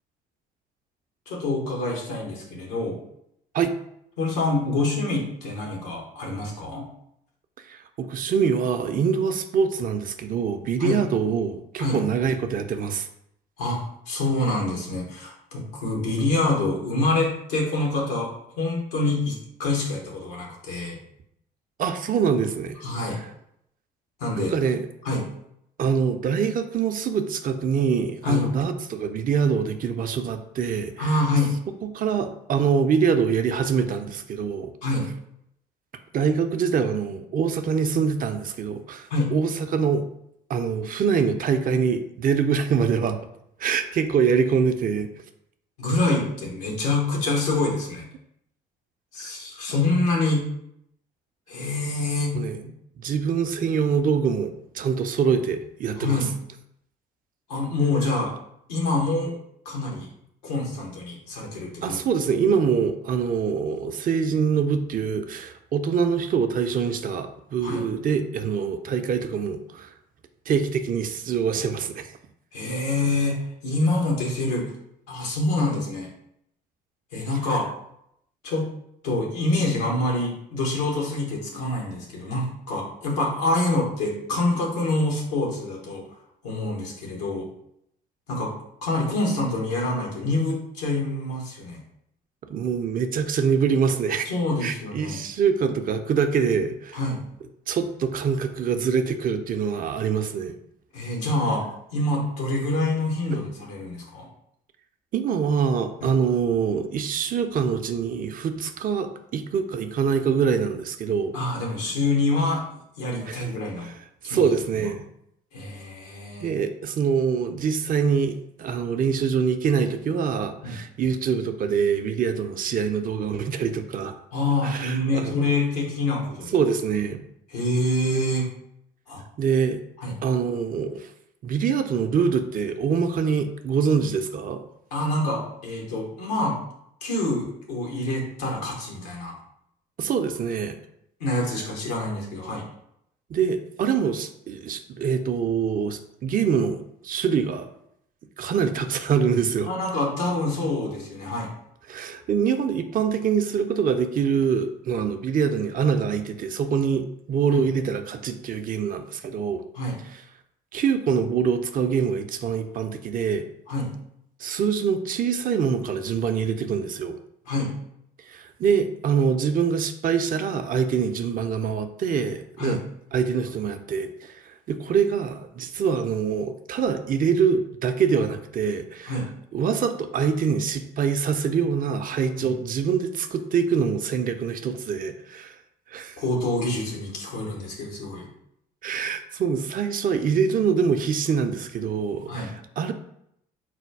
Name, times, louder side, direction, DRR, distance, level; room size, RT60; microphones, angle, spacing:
voice 1, 1.3-3.0 4.2-6.9 10.8-11.0 11.8-12.0 13.6-13.8 14.1-21.0 22.8-23.2 24.2-24.5 25.0-25.3 28.2-28.5 31.0-31.6 34.8-35.1 39.1-39.3 45.8-48.1 49.1-50.4 51.5-52.4 56.0-56.3 57.5-58.3 58.7-59.3 59.6-60.1 60.4-62.0 67.6-67.9 72.5-74.7 75.1-76.1 77.1-77.7 78.4-78.7 79.0-86.0 86.4-87.5 88.3-88.5 88.8-91.8 94.2-95.2 96.9-97.2 100.9-101.7 101.9-104.3 106.0-106.1 111.3-112.6 113.0-113.9 114.2-114.4 115.5-116.5 120.6-120.8 124.3-126.5 127.5-128.5 129.1-129.2 130.0-130.2 134.9-136.6 137.0-139.3 141.2-142.6 149.7-151.5 157.5-157.6 159.7-160.0 163.7-163.9 167.4-167.7 172.6-172.8 179.1-179.3 182.4-182.5 186.2-188.3 192.3-192.5, left 2 dB, 85° left, -1 dB, 1.1 m, -26 dB
voice 2, 7.7-13.1 21.8-22.8 24.4-24.9 25.8-31.2 31.9-34.7 36.1-40.1 40.5-43.2 43.6-45.1 52.3-52.6 53.0-56.2 61.8-69.9 70.5-72.1 92.4-94.3 94.6-97.0 97.7-100.5 105.1-111.4 113.3-113.4 113.8-113.9 114.2-115.0 116.4-124.1 124.6-125.3 126.5-127.2 129.4-129.8 130.2-131.1 131.4-134.6 140.0-140.8 143.3-147.7 148.4-149.7 151.9-159.6 160.7-163.5 164.4-167.2 168.3-172.8 173.1-179.2 179.5-185.5 185.9-186.2 188.8-192.9, right 6 dB, 45° right, 8 dB, 0.5 m, -24 dB
4.1 x 2.2 x 4.6 m, 0.74 s
hypercardioid pair, 60°, 20 cm